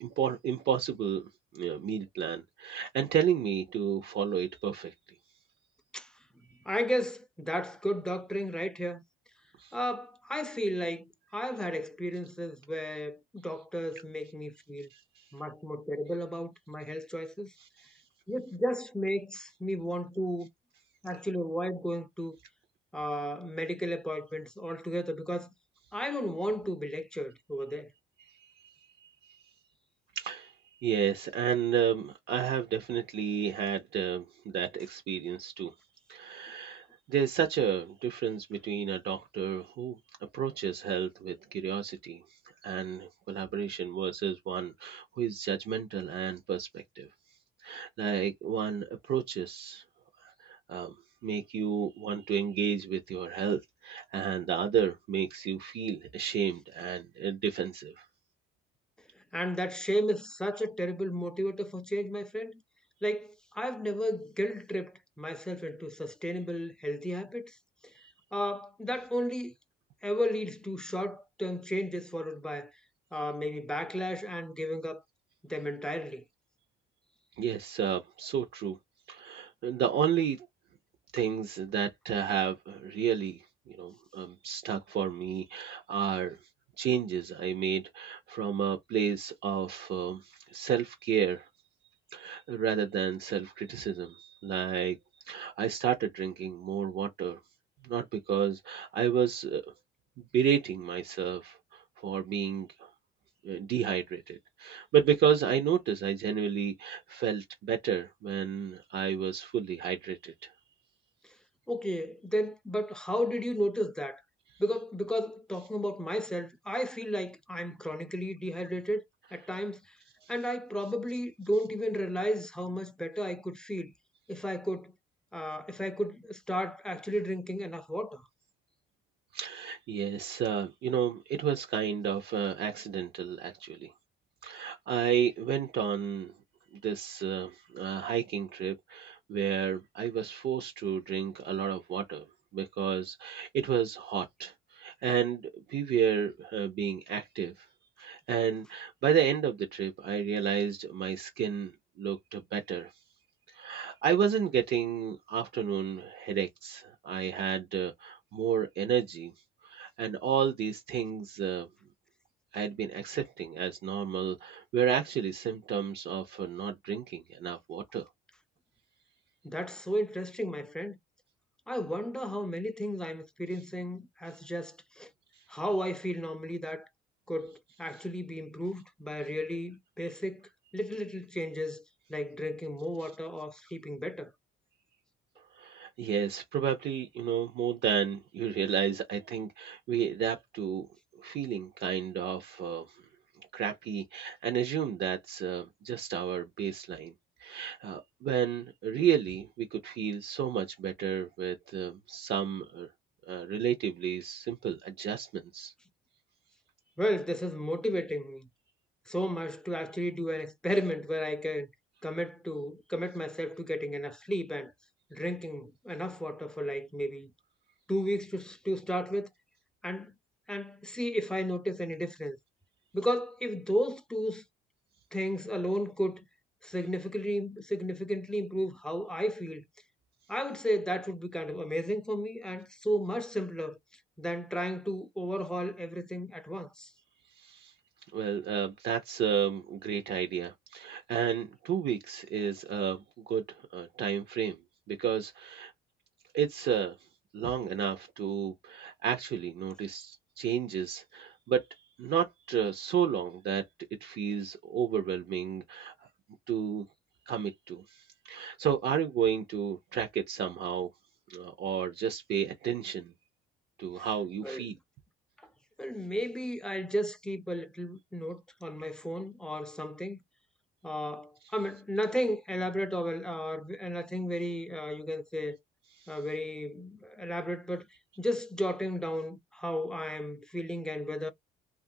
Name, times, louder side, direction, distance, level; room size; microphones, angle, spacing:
voice 1, 0.0-1.2 1.5-4.9 9.6-9.8 14.9-15.0 17.8-17.9 30.2-30.5 30.8-35.7 36.1-42.2 42.6-47.1 47.6-49.8 50.2-50.9 51.2-58.0 77.4-78.8 79.1-80.5 81.1-86.4 86.8-91.5 92.1-95.0 95.2-97.4 97.8-99.7 100.2-102.9 103.4-110.5 120.2-120.3 129.3-133.9 134.4-136.3 136.8-142.3 142.5-147.7 148.0-152.9 153.5-159.3 159.6-161.7 162.5-168.1 185.5-190.9 191.2-192.9 193.5-197.1 197.4-202.9 203.3-205.7 237.4-237.7 238.1-244.6 244.9-245.7 246.3-247.0 247.3-251.7 252.0-253.6 254.0-256.1 256.5-256.8 257.3-260.9 261.3-263.1 263.8-264.8 276.0-276.2, right 8 dB, 60° right, 0.6 m, -31 dB
voice 2, 6.7-9.0 9.7-14.9 15.3-17.5 18.3-20.5 21.0-22.4 22.9-25.5 25.9-27.9 59.3-62.6 63.0-67.6 68.3-69.5 70.0-72.7 73.1-75.0 75.4-76.2 111.7-114.2 114.6-119.0 119.3-119.8 120.3-123.9 124.3-124.9 125.3-128.2 169.4-171.0 171.7-175.1 175.5-176.9 177.3-181.8 182.1-184.3 207.0-208.5 209.1-211.7 212.0-214.7 215.1-217.3 217.9-219.3 219.8-220.1 220.5-222.4 222.9-224.4 225.1-226.3 226.6-229.6 230.3-233.8 234.2-236.9 264.0-264.1 264.4-264.7 265.8-270.2 270.8-275.6 276.1-277.9 278.2-281.3, equal, 5° left, 0.5 m, -33 dB
2.8 x 2.4 x 2.6 m
cardioid pair, 115°, 19 cm